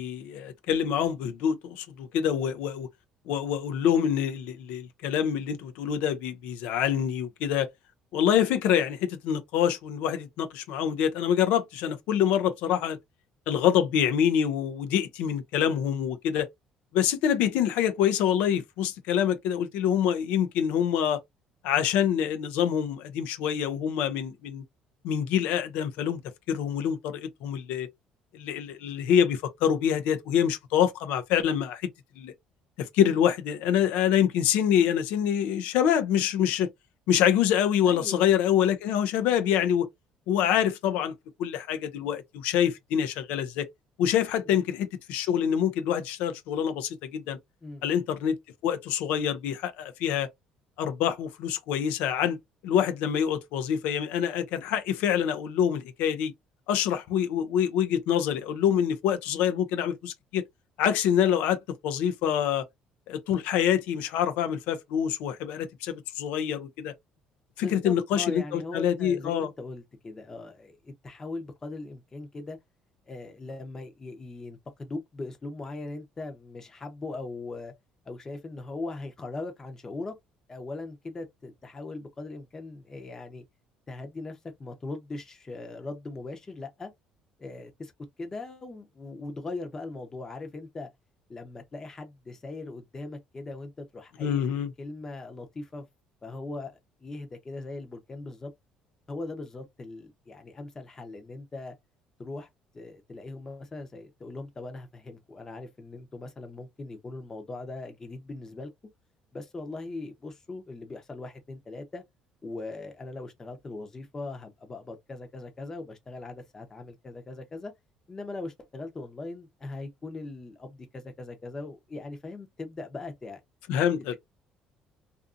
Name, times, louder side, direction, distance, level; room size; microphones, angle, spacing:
voice 1, 0.0-2.9 3.3-7.7 8.1-13.0 13.5-16.5 16.9-21.2 21.6-24.6 25.0-26.2 26.5-27.9 28.3-31.8 32.2-32.3 32.8-36.7 37.1-39.9 40.3-41.1 41.4-43.7 44.0-47.4 47.8-48.4 48.6-50.3 50.8-52.4 52.6-56.3 56.7-60.4 60.8-61.6 61.8-62.7 63.1-66.9 67.6-69.5 94.2-94.7 123.7-124.2, left 9 dB, 85° left, 0.4 m, -26 dB
voice 2, 37.9-38.4 47.6-47.9 67.6-72.6 73.1-77.7 78.1-80.1 80.5-83.4 83.9-86.9 87.4-87.9 88.2-90.9 91.3-95.9 96.2-98.5 99.1-101.7 102.2-102.5 102.7-108.7 109.3-112.0 112.4-117.7 118.1-123.4, left 3 dB, 20° left, 0.7 m, -40 dB
2.5 x 2.5 x 2.4 m
cardioid pair, 135°, 2 cm